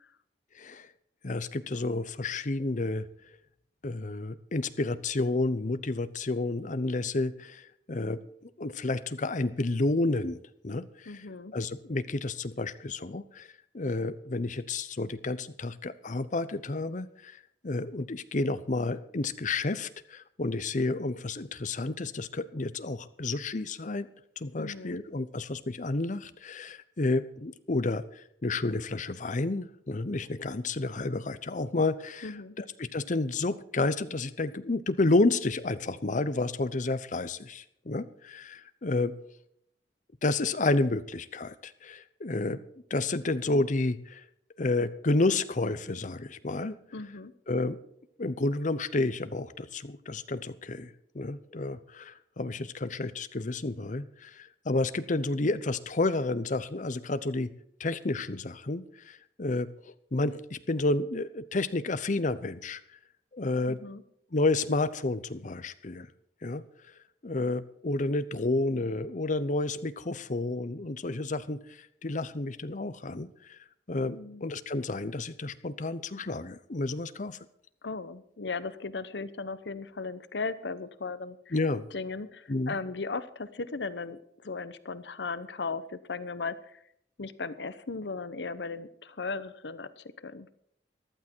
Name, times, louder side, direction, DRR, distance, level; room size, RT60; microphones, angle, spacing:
voice 1, 0.6-0.9 1.2-3.1 3.8-8.2 8.6-11.3 11.5-13.5 13.7-24.1 24.4-39.1 40.2-42.6 42.9-44.2 44.6-46.7 47.5-47.8 48.2-57.5 57.8-62.8 63.3-63.8 64.3-66.1 66.4-66.6 67.2-73.6 73.9-77.4 81.5-81.9 82.5-82.8, left 2 dB, 45° left, 14 dB, 0.8 m, -30 dB
voice 2, 11.1-11.5 24.6-25.0 32.2-32.5 46.9-47.3 63.7-64.0 74.1-74.4 77.8-81.5 81.9-86.8 87.2-90.5, left 4 dB, 80° left, 15 dB, 0.9 m, -37 dB
14.5 x 12.0 x 4.5 m, 0.72 s
head